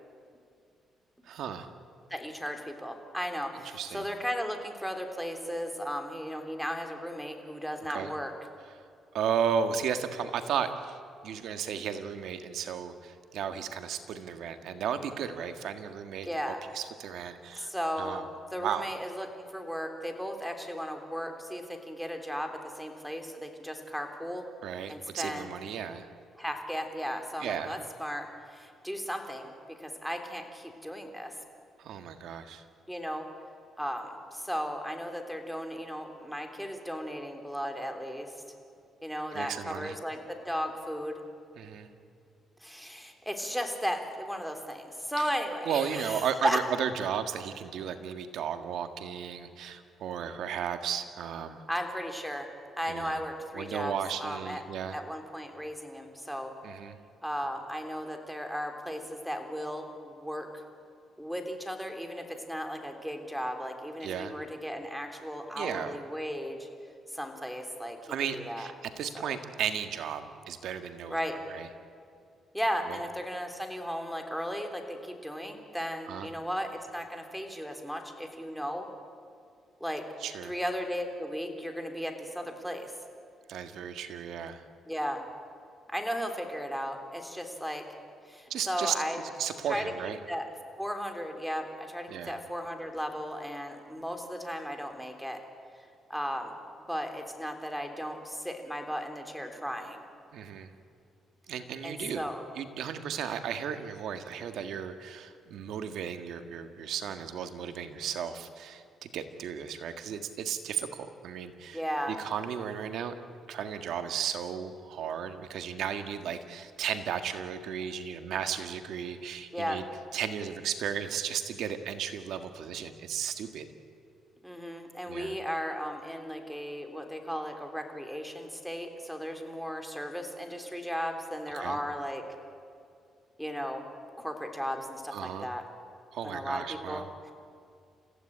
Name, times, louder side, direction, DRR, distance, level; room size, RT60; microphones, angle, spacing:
voice 1, 1.3-1.7 3.7-4.1 7.9-8.1 9.1-17.7 18.0-18.2 18.6-18.9 24.6-26.1 27.4-27.8 31.8-32.6 39.3-40.0 41.6-41.9 45.6-51.6 52.9-53.2 53.5-55.0 56.6-57.0 64.0-64.3 65.6-66.0 68.1-71.2 71.5-71.7 72.9-73.0 76.1-76.3 80.2-80.5 83.5-84.6 88.5-88.9 89.4-90.2 92.1-92.4 100.3-100.7 101.5-102.3 102.6-111.8 112.1-113.2 113.5-119.8 120.1-123.7 125.1-125.4 131.5-131.8 135.1-135.5 136.1-137.0, right 8 dB, 75° right, 8 dB, 1.8 m, -34 dB
voice 2, 2.1-8.3 16.2-16.6 17.5-18.3 18.5-24.5 24.9-25.5 26.4-31.3 32.9-33.3 33.8-38.4 39.0-41.2 42.6-46.6 51.7-52.5 52.8-53.9 54.2-54.6 54.9-56.5 57.2-60.6 61.2-66.7 67.1-68.7 69.1-69.4 71.1-71.4 72.5-78.9 79.8-80.0 80.4-82.9 84.9-85.2 85.9-87.8 88.3-89.2 89.7-89.9 90.3-90.5 90.8-95.4 95.8-96.5 96.9-100.0 101.8-102.4 111.7-112.2 119.5-119.8 124.4-132.2 133.4-133.8 134.2-135.6 136.2-137.3, equal, ahead, 4 dB, 3.5 m, -35 dB
29.5 x 15.5 x 8.8 m, 2.4 s
cardioid pair, 90°, 0 cm